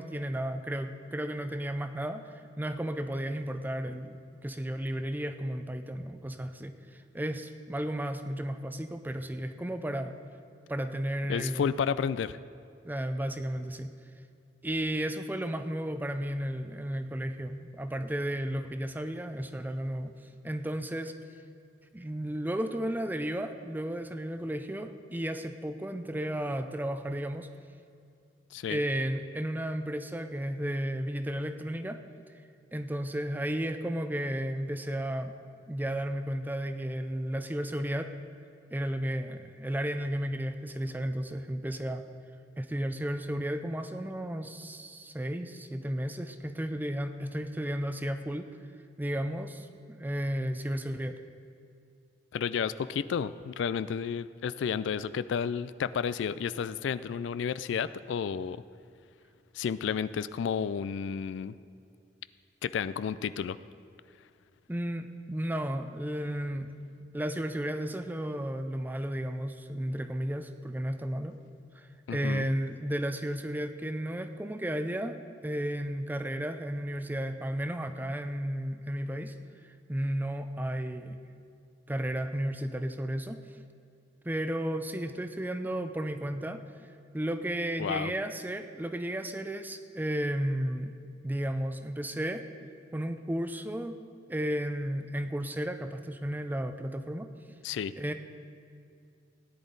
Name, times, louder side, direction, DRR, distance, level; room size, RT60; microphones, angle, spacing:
voice 1, 0.0-10.1 10.7-11.8 12.8-13.9 14.6-20.1 20.4-21.1 21.9-27.5 28.7-32.0 32.7-35.3 35.7-38.1 38.7-42.0 42.6-48.5 49.0-51.2 64.7-66.7 67.1-71.4 71.7-75.2 75.4-79.3 79.9-81.2 81.9-83.4 84.2-86.6 87.1-90.9 91.2-92.4 92.9-94.0 94.3-97.3 98.0-98.1, right 1 dB, 10° right, 9 dB, 0.4 m, -33 dB
voice 2, 11.3-12.4 28.5-28.8 52.3-58.6 59.5-61.5 62.6-63.6 72.1-72.5 87.8-88.1 97.6-97.9, left 7 dB, 75° left, 15 dB, 0.3 m, -31 dB
17.5 x 10.0 x 3.9 m, 2.4 s
head